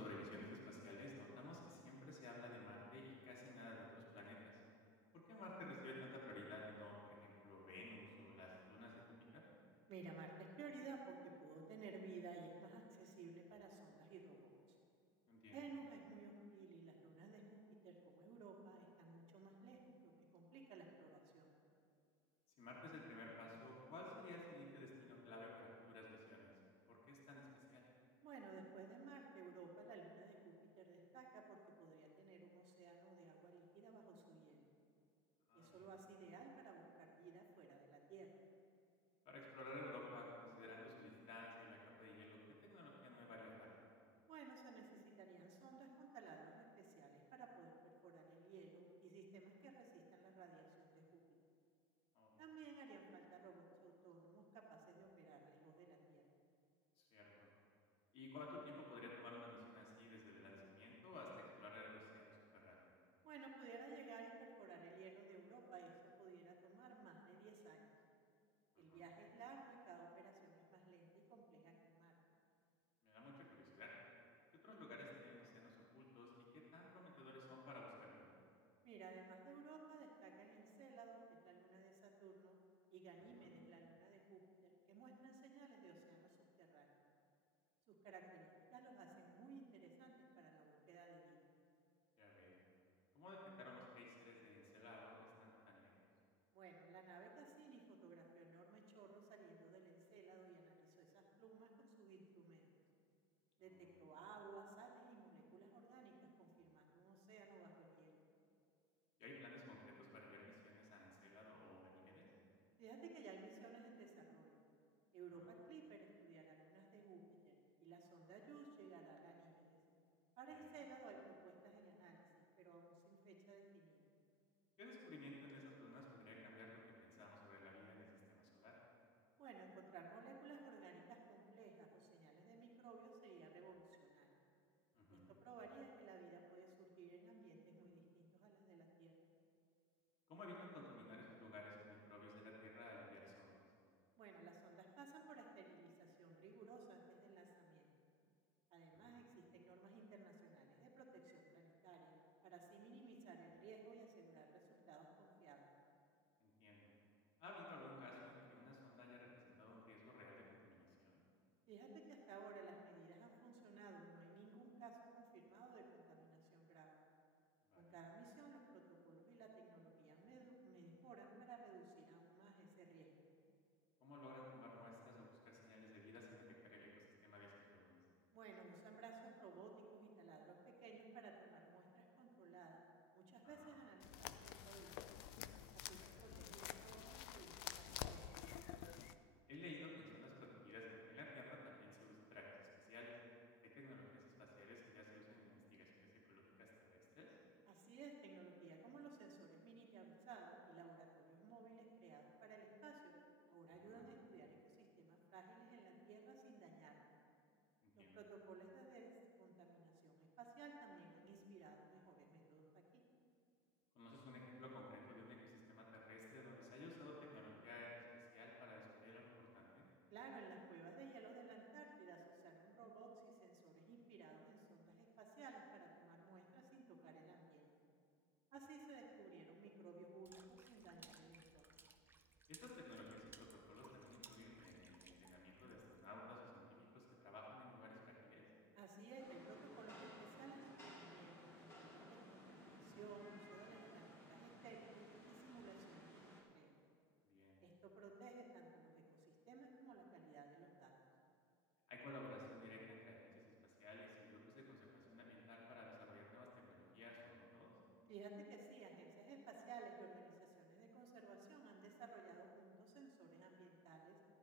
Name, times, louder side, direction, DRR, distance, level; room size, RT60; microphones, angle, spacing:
voice 1, 0.0-4.6 5.1-9.1 9.3-9.5 15.3-15.6 22.6-26.5 26.9-27.8 35.5-35.9 39.3-43.7 52.1-52.4 57.0-57.5 58.1-62.8 68.7-69.1 73.0-73.9 74.6-78.3 83.3-83.5 92.2-92.6 93.1-95.9 103.7-104.1 109.2-112.3 115.3-115.5 120.5-120.6 124.8-128.8 134.9-135.3 140.3-143.6 149.0-149.2 156.4-156.9 157.4-161.2 167.7-168.0 174.0-177.9 183.4-183.7 186.0-186.1 189.5-193.1 193.8-197.3 203.9-204.1 207.8-208.2 213.9-219.9 232.5-238.5 247.2-247.6 251.9-257.7, left 2 dB, 50° left, -3 dB, 2.5 m, -56 dB
voice 2, 9.9-14.8 15.5-21.5 28.2-34.7 35.5-38.3 44.3-47.7 48.0-51.2 52.4-56.2 63.2-65.9 66.2-67.9 68.8-72.2 78.8-82.6 82.9-86.9 87.9-91.5 96.5-102.8 103.6-106.1 106.4-108.2 112.8-114.6 115.1-119.8 120.4-124.1 129.4-134.3 135.1-139.1 144.2-147.9 148.7-152.1 152.4-155.6 161.7-167.0 167.7-173.2 178.3-182.8 183.1-185.2 185.7-188.7 197.7-203.1 203.5-207.1 207.9-209.1 209.4-213.0 220.1-227.7 228.5-231.8 238.8-246.7 247.6-250.9 258.1-264.2, right 4 dB, 50° right, -1 dB, 2.3 m, -58 dB
sound 1, 184.0-189.1, left 11 dB, 75° left, 0.5 m, -51 dB
Water / Splash splatter, 230.3-236.1, right 4 dB, 15° right, 0.6 m, -65 dB
Rain, 239.2-246.4, left 1 dB, 20° left, 3.1 m, -61 dB
14.5 x 13.5 x 3.2 m, 2.3 s
supercardioid pair, 105°, 13 cm